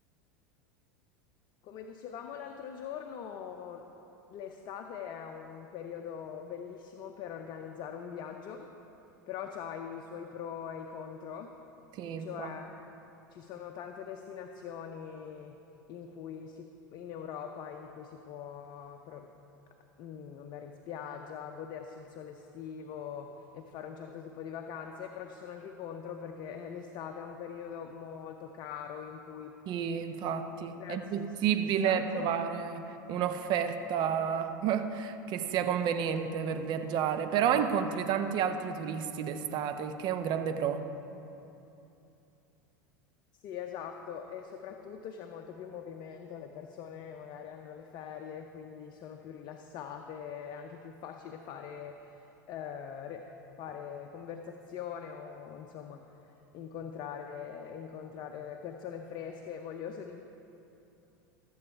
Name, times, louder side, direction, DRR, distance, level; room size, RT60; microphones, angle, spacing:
voice 1, 1.6-3.9 4.3-8.7 9.3-11.5 12.2-12.8 13.3-15.6 15.9-19.3 20.0-29.5 30.8-31.3 31.8-32.3 43.4-53.3 53.6-56.2 56.5-60.2, left 7 dB, 45° left, 4 dB, 0.6 m, -42 dB
voice 2, 11.9-12.5 29.7-40.9, right 8 dB, 45° right, 8 dB, 0.8 m, -31 dB
14.0 x 7.3 x 4.5 m, 2.9 s
hypercardioid pair, 85°, 11 cm